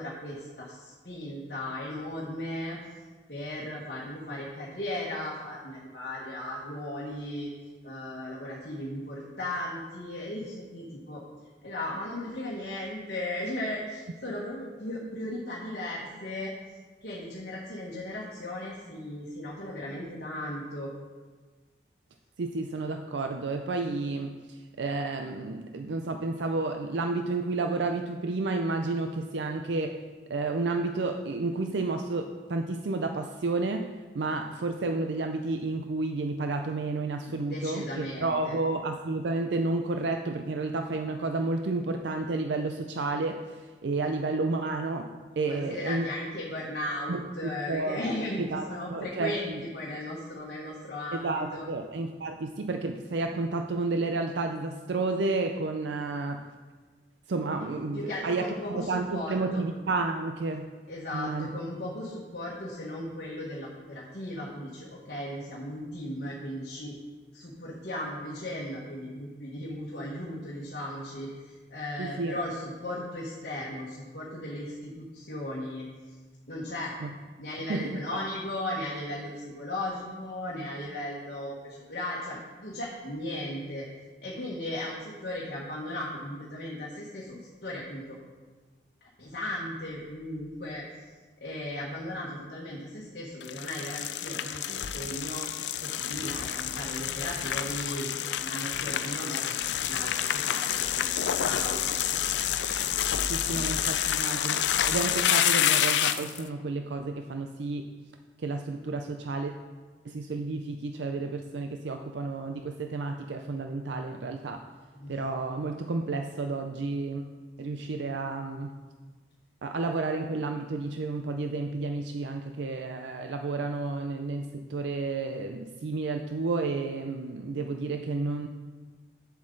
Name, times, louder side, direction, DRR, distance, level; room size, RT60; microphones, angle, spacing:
voice 1, 0.0-2.8 3.3-7.5 7.8-11.2 11.6-16.5 17.0-20.9 37.4-38.6 45.4-51.7 57.9-59.6 60.9-66.9 67.3-75.9 76.5-76.9 77.4-83.9 84.2-88.2 89.0-90.8 91.4-101.9 103.1-103.8 114.9-115.2, left 1 dB, 60° left, -5 dB, 1.4 m, -36 dB
voice 2, 22.4-30.0 30.3-33.9 34.1-43.4 43.8-45.1 45.4-46.1 47.1-47.3 47.7-48.0 48.4-49.6 51.1-56.4 57.3-60.7 61.1-61.5 72.0-72.4 77.0-77.1 77.7-78.2 103.3-107.8 108.4-109.5 110.0-114.6 115.1-117.2 117.6-118.7 119.6-128.5, right 3 dB, 80° right, 5 dB, 0.5 m, -31 dB
sound 1, 93.4-106.4, left 10 dB, 80° left, 0.4 m, -28 dB
9.6 x 7.3 x 3.9 m, 1.4 s
head